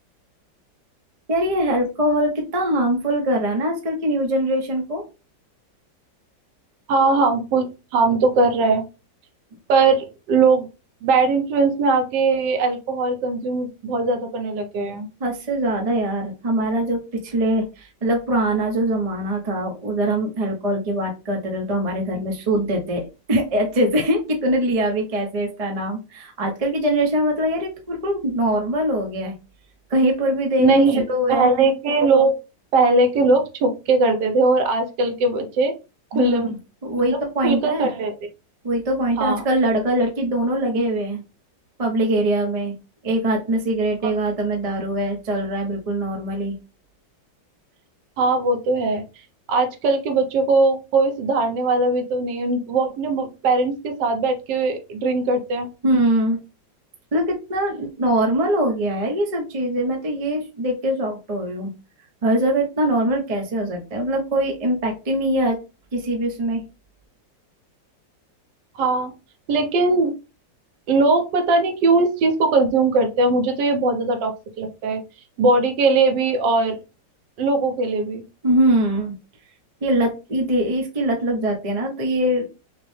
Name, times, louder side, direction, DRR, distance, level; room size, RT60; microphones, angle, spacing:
voice 1, 1.3-5.0 15.2-29.3 29.9-30.8 31.1-31.5 36.1-36.6 36.8-37.9 38.6-41.2 41.8-42.8 43.0-46.6 55.8-56.4 57.1-61.7 62.2-65.6 65.9-66.7 78.4-79.2 79.8-82.5, right 1 dB, 45° right, 1 dB, 0.4 m, -22 dB
voice 2, 6.9-8.8 9.7-10.7 11.0-15.1 30.6-32.4 32.7-35.7 36.1-36.5 37.4-38.1 39.2-39.5 48.2-49.0 49.5-55.7 68.8-69.1 69.5-70.1 70.9-75.0 75.4-76.8 77.4-78.2, right 3 dB, 75° right, 5 dB, 1.4 m, -20 dB
5.8 x 2.1 x 3.2 m, 0.30 s
omnidirectional pair, 2.0 m